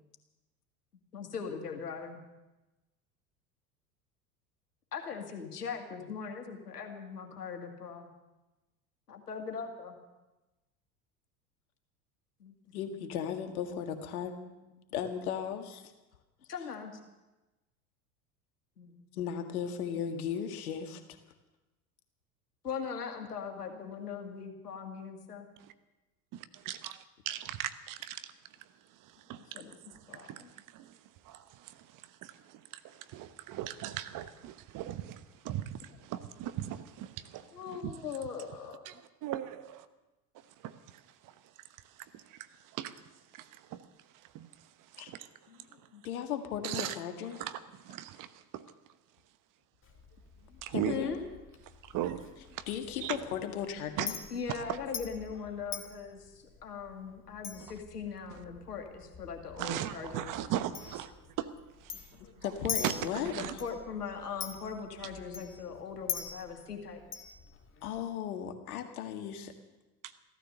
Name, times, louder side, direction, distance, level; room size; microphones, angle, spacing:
voice 1, 1.1-2.2 4.9-8.1 9.1-10.0 12.4-12.8 13.8-13.9 14.6-14.8 16.5-16.9 18.8-19.5 22.6-25.5 29.5-29.7 30.1-30.5 37.5-38.9 45.5-46.0 50.4-50.6 50.9-51.2 54.3-60.3 62.1-62.2 63.3-67.0, left 6 dB, 85° left, 2.2 m, -40 dB
voice 2, 12.7-14.3 14.9-15.8 19.2-21.0 45.0-45.1 46.0-47.4 50.7-51.1 52.7-54.1 62.4-63.3 67.8-69.5, left 8 dB, 70° left, 1.9 m, -36 dB
voice 3, 26.3-28.3 29.0-29.6 29.9-30.4 30.7-30.9 31.2-37.5 37.8-37.9 38.9-39.0 39.2-39.9 40.6-41.3 42.1-42.5 42.7-43.0 43.3-43.8 44.3-44.5 44.9-45.3 46.6-47.0 47.3-48.6 50.6-51.0 51.8-52.6 53.0-53.2 54.0-54.1 59.6-61.1 61.4-61.5 61.8-62.0 62.8-63.6, right 12 dB, 45° right, 1.1 m, -38 dB
Chink clink, 49.8-68.0, left 7 dB, 25° left, 2.0 m, -45 dB
15.0 x 13.5 x 6.8 m
hypercardioid pair, 80°, 46 cm